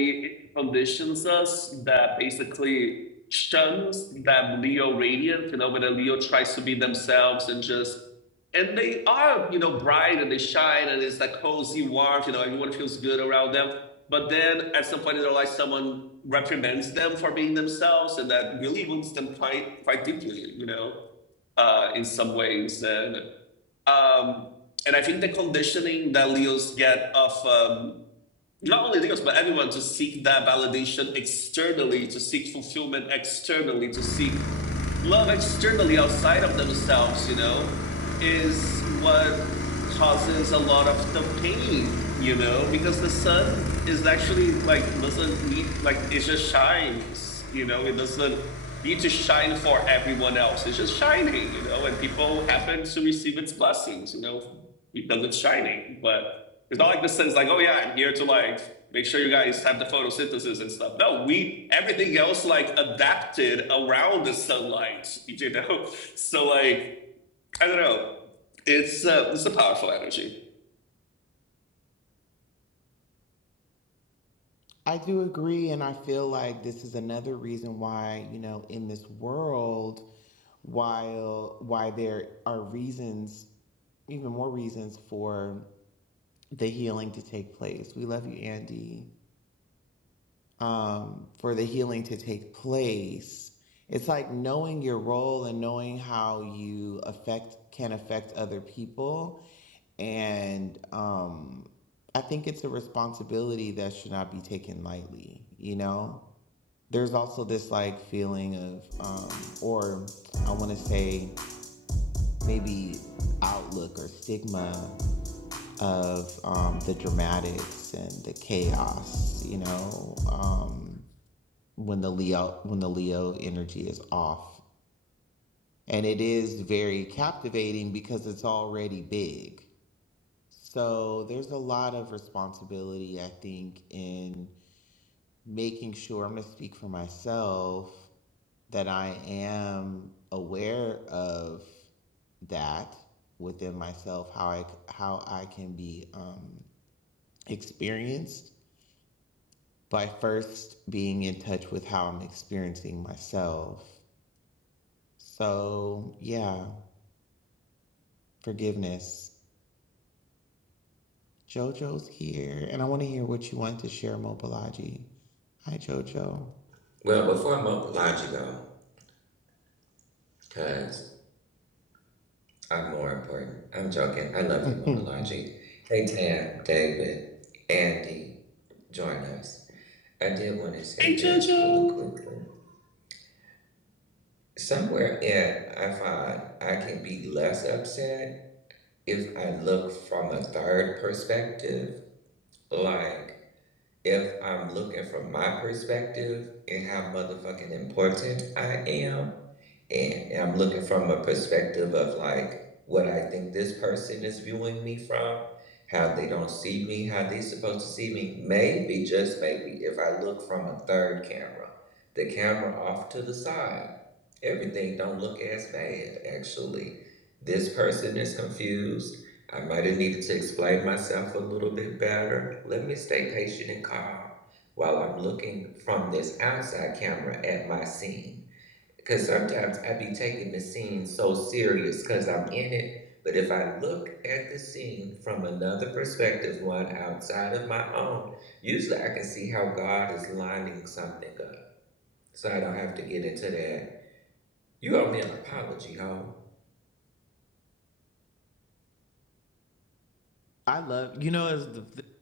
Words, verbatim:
conditions us that basically shuns that Leo radiance, you know, where the Leo tries to be themselves and just, and they are, you know, bright and they shine and it's that cozy warmth, you know, everyone feels good around them. But then at some point in their life, someone reprimands them for being themselves, and that really wounds them quite, quite deeply, you know, uh, in some ways. And um, and I think the conditioning that Leos get of, um, not only Leos, but everyone, to seek that validation externally, to seek fulfillment externally, to seek love externally outside of themselves, you know, is what causes a lot of the pain, you know, because the sun is actually like, doesn't need, like, it just shines, you know, it doesn't need to shine for everyone else. It's just shining, you know, and people happen to receive its blessings, you know, because it's shining. But it's not like the sun's like, oh yeah, I'm here to like make sure you guys have the photosynthesis and stuff. No, we, everything else like adapted around the sunlight, you know? So like, I don't know, it's, uh, it's a powerful energy. I do agree, and I feel like this is another reason why, you know, in this world, while why there are reasons, even more reasons for the healing to take place. We love you, Andy. Um, for the healing to take place, it's like knowing your role and knowing how you affect can affect other people, and um, I think it's a responsibility that should not be taken lightly, you know? There's also this like feeling of, um, or I want to say maybe outlook or stigma of um, the dramatics and the chaos, you know, um, when the Leo, when the Leo energy is off. And it is very captivating because it's already big. So there's a lot of responsibility, I think, in making sure, I'm going to speak for myself, that I am aware of that within myself, how I, how I can be um, experienced by first being in touch with how I'm experiencing myself. So, yeah, forgiveness. Jojo's here, and I want to hear what you want to share, Mobalaji. Hi, Jojo. Well, before Mobalaji go, because I'm more important. I'm joking. I love you, Mobalaji. Hey, Tam, David, Andy, join us. I did want to say hey, this really quickly. Somewhere in, I find I can be less upset if I look from a third perspective. Like, if I'm looking from my perspective and how motherfucking important I am, and I'm looking from a perspective of like what I think this person is viewing me from, how they don't see me, how they're supposed to see me. Maybe, just maybe, if I look from a third camera, the camera off to the side, everything don't look as bad, actually. This person is confused. I might have needed to explain myself a little bit better. Let me stay patient and calm while I'm looking from this outside camera at my scene. Because sometimes I be taking the scene so serious because I'm in it. But if I look at the scene from another perspective, one outside of my own, usually I can see how God is lining something up. So I don't have to get into that. You owe me an apology, ho. I love, you know, as the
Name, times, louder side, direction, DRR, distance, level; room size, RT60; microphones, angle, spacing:
voice 1, 0.0-2.9 3.3-7.9 8.5-13.7 14.1-16.0 16.2-20.9 21.6-23.2 23.9-24.4 24.9-27.9 28.6-34.3 35.0-37.7 38.2-39.3 39.9-48.4 48.8-54.6 54.9-56.2 56.7-58.7 58.9-66.8 67.6-68.0 68.7-70.3 181.0-181.9, left 3 dB, 65° left, 7 dB, 2.0 m, -24 dB
sound 1, 33.9-52.7, left 1 dB, 90° left, 3.2 m, -30 dB
voice 2, 74.9-79.9 80.7-83.4 84.1-85.6 86.6-89.0 90.6-93.5 93.9-97.4 97.7-99.3 100.0-101.6 102.1-105.2 105.6-106.2 106.9-110.1 110.4-111.3 112.4-113.0 113.4-114.9 115.8-121.0 121.8-124.4 125.9-129.5 130.7-134.5 135.5-137.9 138.7-141.6 142.5-142.8 143.4-146.6 147.5-148.4 149.9-153.8 155.3-156.8 158.4-159.3 161.5-165.0 165.6-166.5 174.6-175.4 250.7-252.0, left 3 dB, 45° left, 13 dB, 0.7 m, -32 dB
sound 2, 108.9-120.7, equal, 20° left, 3.8 m, -31 dB
voice 3, 167.0-168.6 170.5-171.0 172.7-177.2 177.7-178.3 178.9-182.4 184.6-188.3 189.1-191.9 192.7-193.2 194.0-196.4 196.7-199.3 199.9-202.4 202.9-205.4 205.7-211.7 212.2-213.9 214.4-216.9 217.4-224.3 224.8-228.7 229.1-232.8 233.2-234.0 234.2-241.6 242.4-243.8 244.8-246.2, right 2 dB, 40° right, 4 dB, 3.9 m, -29 dB
14.5 x 12.0 x 8.0 m, 0.76 s
head